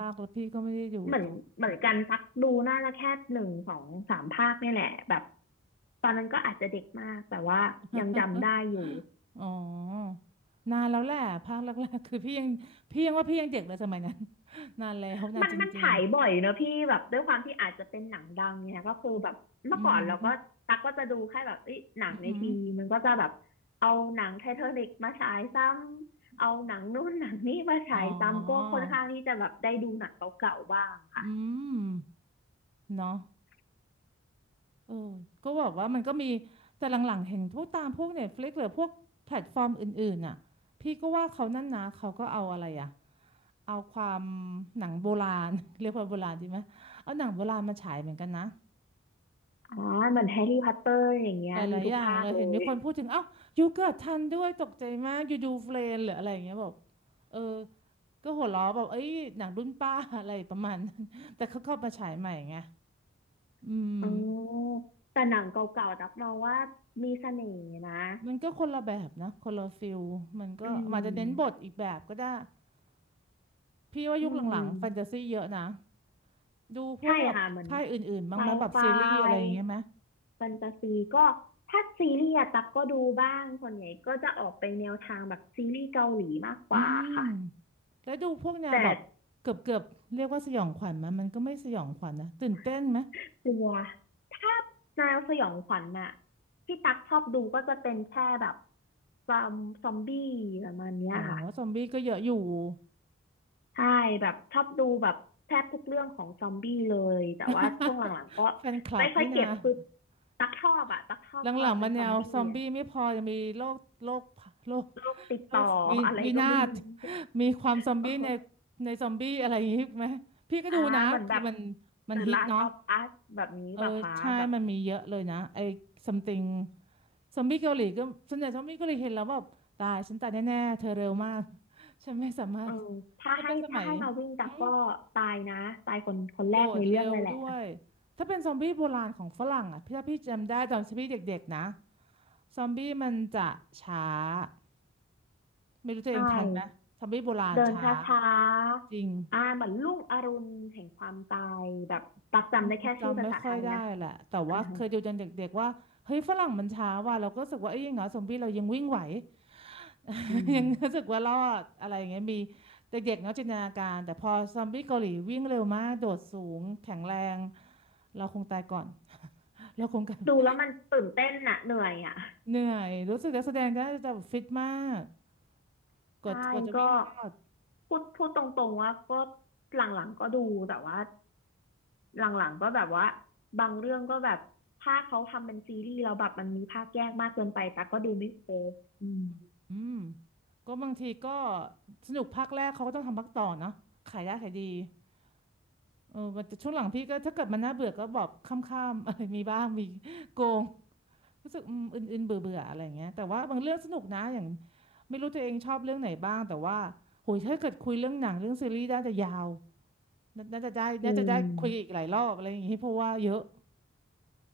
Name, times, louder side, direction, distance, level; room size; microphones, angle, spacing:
voice 1, 0.0-1.4 7.9-8.4 8.8-9.0 9.4-10.2 10.7-14.1 14.5-16.0 19.7-20.3 22.1-22.6 27.9-29.0 31.2-32.0 32.9-33.2 34.9-36.4 36.8-38.9 39.3-40.4 40.8-42.9 43.7-48.5 51.5-56.7 57.3-57.7 58.2-62.7 63.6-64.3 68.2-72.5 73.9-75.8 76.7-77.3 77.7-79.8 86.7-87.5 88.1-88.9 89.4-89.8 90.1-93.1 101.1-102.8 107.5-107.9 108.3-109.6 111.4-114.8 115.2-116.7 117.0-118.4 118.8-120.2 120.5-121.7 122.1-122.7 123.8-125.8 126.1-126.7 127.4-129.4 129.8-131.5 131.8-132.7 133.5-134.1 134.4-134.7 136.5-137.8 138.2-141.7 142.6-144.5 145.8-146.7 147.0-148.1 148.9-149.3 152.6-152.7 153.0-155.7 156.1-159.2 159.5-167.5 168.1-168.9 169.6-170.2 172.5-175.1 176.2-177.3 189.7-190.2 190.7-191.7 192.1-193.7 194.1-194.9 196.1-200.7 201.5-204.6 205.1-206.9 207.3-209.6 210.4-213.4, right 3 dB, 30° right, 0.4 m, -33 dB
voice 2, 1.0-5.2 6.0-9.0 15.4-19.3 19.6-20.4 20.7-23.3 23.8-26.0 26.4-31.3 49.7-52.7 64.0-64.8 65.2-66.7 67.0-68.2 70.6-71.4 74.2-74.9 77.0-77.8 78.4-79.6 80.4-81.4 81.7-87.3 88.7-89.0 93.1-94.0 94.3-94.6 95.0-96.1 96.7-98.5 99.3-101.4 103.8-105.2 105.5-108.6 109.0-109.8 110.4-112.5 115.0-116.9 118.0-118.3 120.7-121.4 122.1-124.5 132.7-137.4 146.1-146.6 147.5-148.8 149.3-152.0 152.3-153.8 154.5-154.8 160.3-160.7 170.3-172.3 176.3-177.1 177.9-179.3 179.7-181.1 182.1-183.2 183.5-184.4 184.8-188.7 189.0-189.4 211.0-211.7, left 4 dB, 50° left, 0.7 m, -30 dB
13.0 x 7.8 x 3.6 m
head